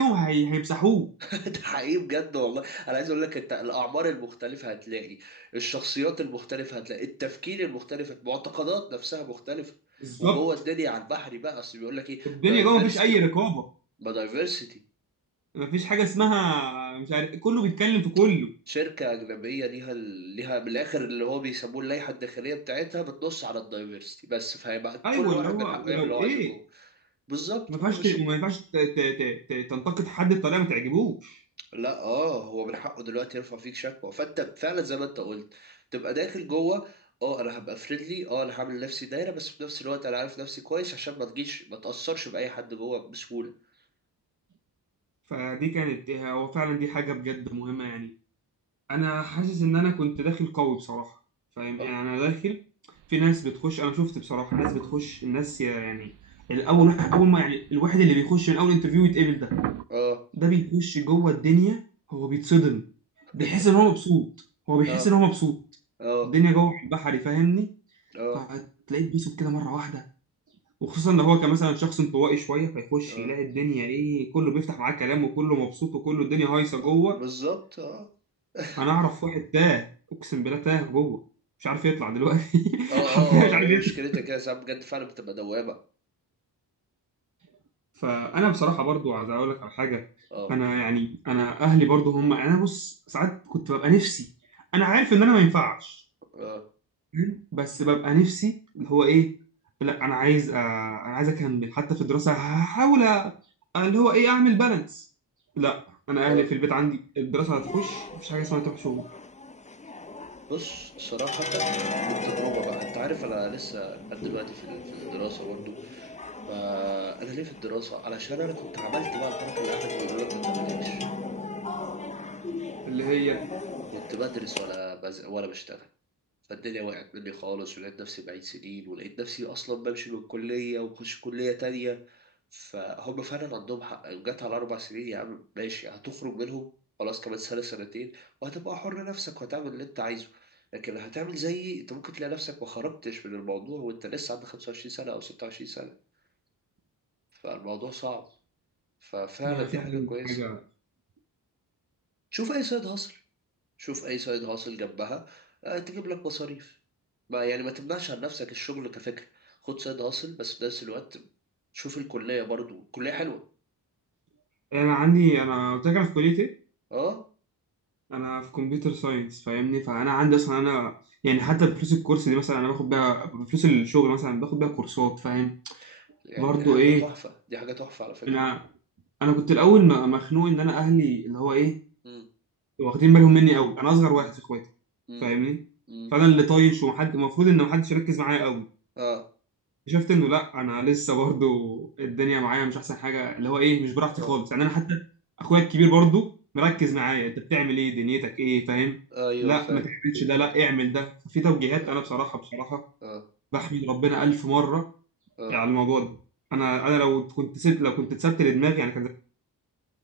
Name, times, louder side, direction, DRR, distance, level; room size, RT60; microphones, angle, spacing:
voice 1, 0.0-1.1 10.0-10.4 12.2-13.7 15.5-18.5 25.0-26.5 27.7-31.4 45.3-48.1 48.9-51.1 51.6-52.6 53.1-56.1 56.5-59.5 60.4-61.8 62.1-62.8 63.3-64.3 64.7-65.5 66.3-67.7 68.3-68.6 68.9-70.0 70.8-77.2 78.8-79.9 80.2-81.2 81.6-83.8 88.0-90.0 90.5-94.3 94.7-96.0 97.1-99.3 99.8-103.3 103.7-105.0 105.6-105.8 106.1-109.0 122.9-123.4 149.4-150.6 164.7-166.5 168.1-170.9 171.2-176.0 176.4-177.0 178.3-178.6 179.2-181.7 182.8-184.6 185.2-185.6 186.1-188.6 189.9-195.0 195.4-196.3 196.5-199.0 199.4-202.8 203.5-204.8 205.5-206.1 206.5-209.1, right 6 dB, 50° right, 6 dB, 1.1 m, -23 dB
voice 2, 1.2-9.7 10.0-13.1 14.0-14.8 18.7-26.9 27.3-28.2 31.7-43.5 51.8-51.9 56.7-56.9 59.9-60.2 63.4-63.5 64.9-65.1 66.0-66.3 68.1-68.4 73.1-73.3 76.7-78.1 78.5-78.8 82.9-85.8 90.3-90.5 96.3-96.6 106.3-106.5 110.5-111.6 112.0-116.1 116.5-121.0 123.9-125.9 126.5-136.7 137.0-140.3 140.7-145.9 147.4-148.2 149.0-150.4 152.3-153.2 153.8-156.7 157.3-161.2 161.7-163.4 166.9-167.2 174.6-174.8 175.8-177.2 177.5-178.3 182.0-182.2 184.2-184.3 185.1-185.3 185.9-186.1 189.0-189.2 194.1-194.3 196.6-196.8 199.1-199.8 201.7-201.9 203.0-203.2 205.4-205.6, right 2 dB, 25° right, 6 dB, 2.2 m, -33 dB
sound 1, 54.4-57.7 58.7-59.8, right 13 dB, 85° right, 0.6 m, -30 dB
sound 2, 107.4-124.8, left 3 dB, 20° left, 0.8 m, -35 dB
8.6 x 6.2 x 4.6 m, 0.35 s
cardioid pair, 60°, 39 cm